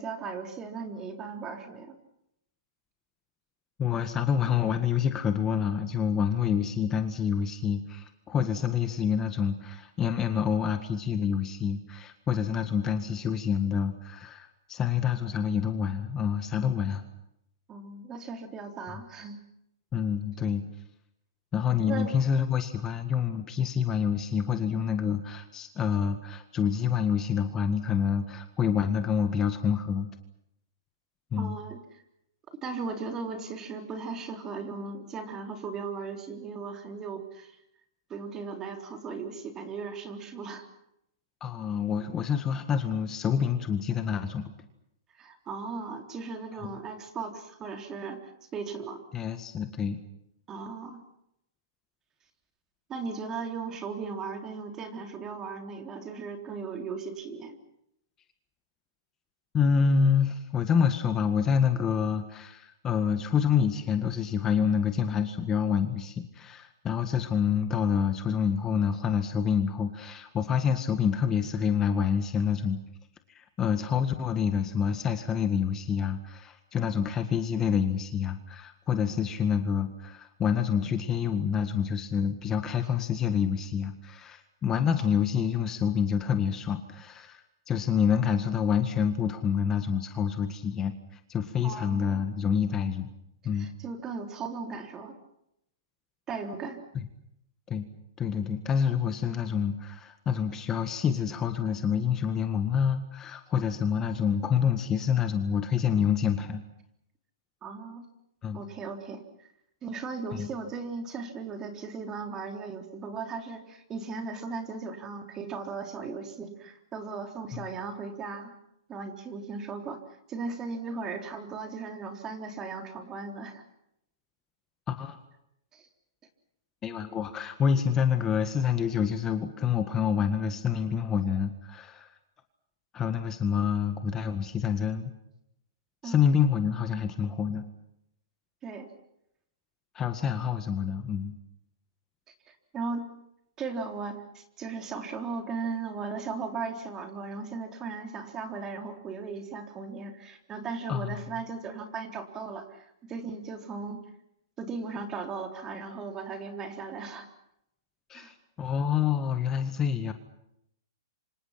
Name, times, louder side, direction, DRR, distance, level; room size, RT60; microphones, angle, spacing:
voice 1, 0.0-2.0 17.7-19.4 21.9-22.2 31.4-32.0 32.6-37.6 38.1-40.7 45.1-49.0 50.5-51.0 52.9-57.6 91.6-92.2 93.5-95.2 96.3-96.8 107.6-108.1 108.5-109.5 109.8-118.5 118.9-120.0 120.3-123.6 125.7-125.9 136.0-136.2 138.6-138.9 142.5-143.1 143.6-154.1 154.6-157.3 158.1-158.3, right 4 dB, 25° right, 4 dB, 3.8 m, -37 dB
voice 2, 3.8-17.0 18.9-19.0 19.9-20.6 21.5-30.1 31.3-31.5 41.4-44.5 49.1-50.0 59.5-72.8 73.3-93.1 93.4-93.7 97.7-97.9 98.2-106.6 108.4-108.6 110.3-110.5 117.5-117.6 124.9-125.2 126.8-132.1 132.9-135.1 136.0-137.6 139.9-141.3 150.9-151.3 158.1-160.1, left 7 dB, 20° left, 7 dB, 1.8 m, -27 dB
28.5 x 26.0 x 5.9 m, 0.79 s
hypercardioid pair, 130°, 2 cm